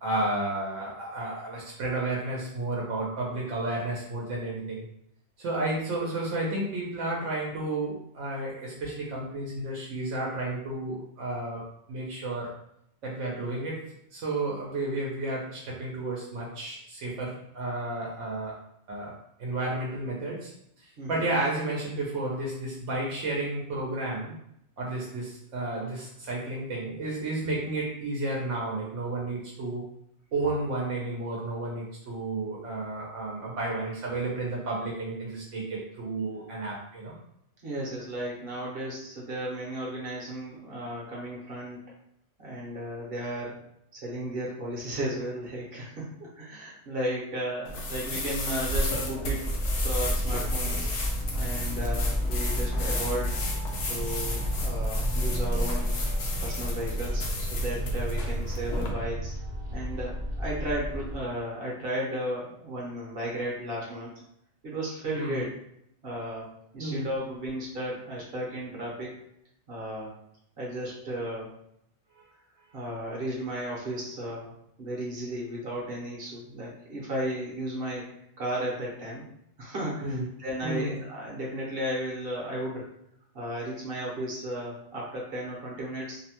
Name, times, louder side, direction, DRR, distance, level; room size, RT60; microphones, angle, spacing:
voice 1, 0.0-4.8 5.4-12.5 13.0-18.6 18.9-19.1 19.4-20.5 20.8-24.3 24.8-29.9 30.3-37.1 65.1-65.4 66.8-67.1 80.0-80.2 80.6-80.9, right 2 dB, 85° right, -4 dB, 1.0 m, -32 dB
voice 2, 37.6-41.8 42.4-43.6 43.9-50.9 51.4-53.4 53.9-56.0 56.4-59.3 59.7-64.1 64.6-65.5 66.0-66.5 66.7-69.1 69.7-70.1 70.6-71.5 72.7-74.5 74.8-79.3 79.6-82.9 83.3-86.2, right 1 dB, 55° right, -3 dB, 0.9 m, -34 dB
sound 1, 47.6-58.9, left 1 dB, 65° left, 0.8 m, -32 dB
sound 2, 49.4-61.2, equal, 30° right, 0.5 m, -31 dB
2.7 x 2.1 x 2.8 m, 0.75 s
omnidirectional pair, 1.2 m